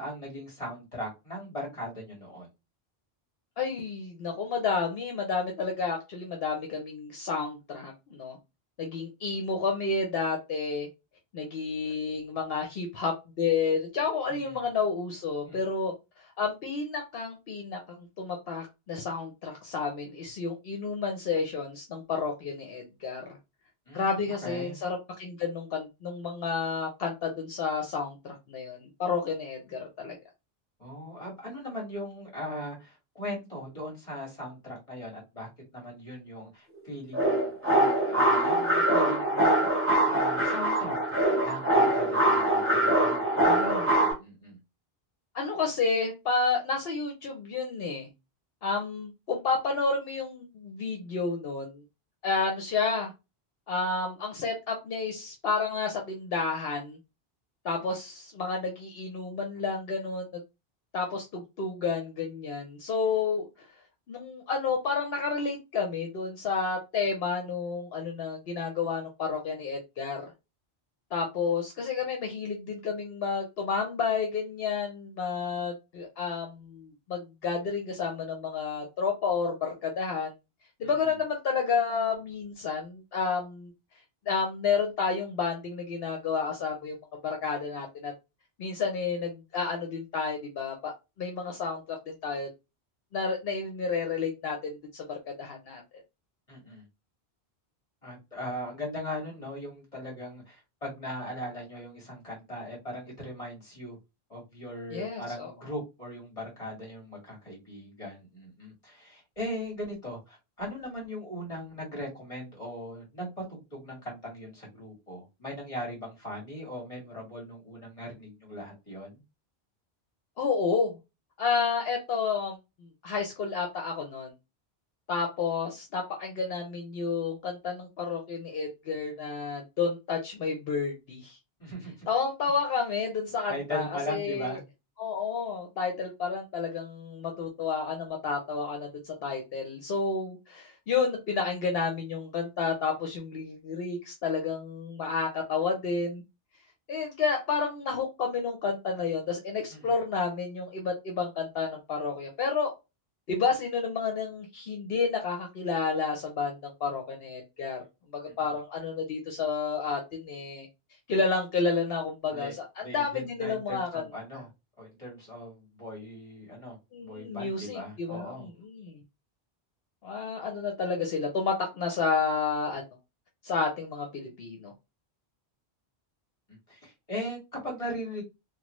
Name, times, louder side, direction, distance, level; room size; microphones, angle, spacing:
voice 1, 0.0-2.5 14.3-14.6 15.4-15.6 23.9-24.8 30.8-41.0 41.4-44.6 80.8-81.2 96.5-96.8 98.0-104.0 104.3-119.2 131.6-132.1 133.5-134.6 149.7-150.0 158.4-158.5 162.3-162.5 162.8-164.5 164.8-166.8 167.0-168.5 176.5-178.2, equal, 35° left, 1.7 m, -39 dB
voice 2, 3.6-8.4 8.8-10.9 11.3-15.9 16.4-23.2 23.9-30.2 43.4-43.9 45.3-48.1 48.6-51.8 52.2-53.1 53.7-57.0 57.6-60.3 60.9-63.5 64.1-70.3 71.1-80.3 80.8-83.7 84.3-87.0 87.2-88.1 88.6-90.9 91.2-92.5 93.1-95.8 104.9-105.5 120.4-121.0 121.4-122.6 123.0-124.3 125.1-131.4 132.1-134.6 135.0-146.2 146.9-152.7 153.3-157.8 158.1-160.7 161.1-162.5 162.8-164.0 166.9-169.0 170.0-172.8 173.4-174.7, left 5 dB, 75° left, 0.9 m, -30 dB
sound 1, 37.1-44.1, right 1 dB, 15° right, 0.7 m, -23 dB
3.1 x 2.1 x 3.0 m
omnidirectional pair, 1.1 m